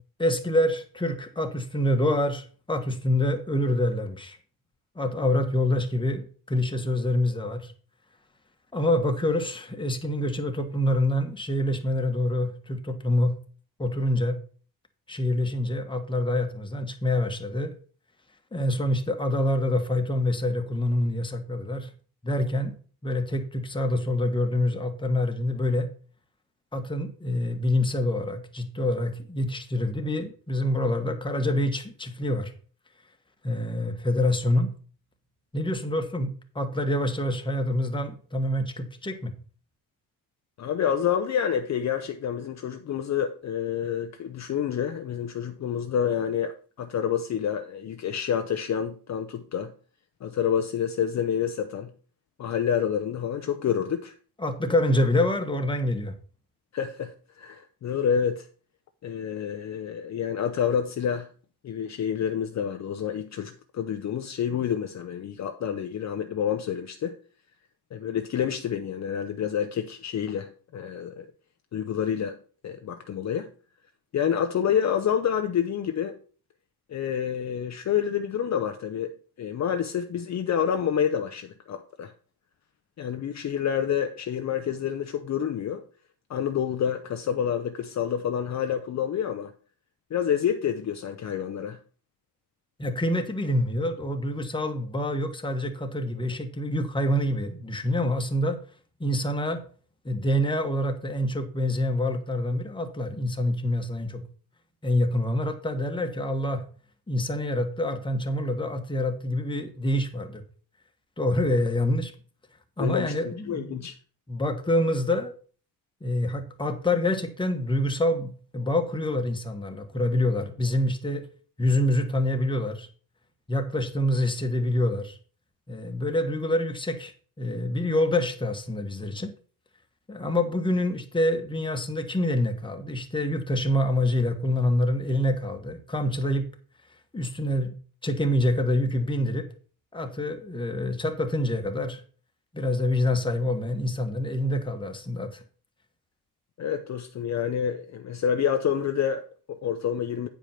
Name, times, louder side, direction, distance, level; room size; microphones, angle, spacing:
voice 1, 0.2-4.4 4.9-7.7 8.7-13.3 13.8-14.4 15.1-17.7 18.5-21.9 22.2-22.7 23.0-25.9 26.7-32.5 33.4-34.7 35.5-39.3 54.4-56.1 92.8-98.6 99.0-99.6 100.0-104.2 104.8-106.6 107.1-110.4 111.2-112.1 112.8-113.8 114.3-115.3 116.0-121.3 121.6-122.9 123.5-125.2 125.7-129.3 130.1-136.4 137.1-137.7 138.0-139.5 139.9-142.0 142.5-145.4, left 1 dB, 10° left, 1.3 m, -26 dB
voice 2, 40.6-49.7 50.2-51.9 52.4-54.1 56.7-58.5 59.0-61.3 61.6-67.2 67.9-71.3 71.7-72.4 72.6-73.5 74.1-76.2 76.9-79.1 79.4-82.1 83.0-85.8 86.3-89.5 90.1-91.8 112.8-114.0 146.6-150.3, left 8 dB, 45° left, 0.7 m, -28 dB
9.1 x 5.1 x 5.7 m
cardioid pair, 120°, 40 cm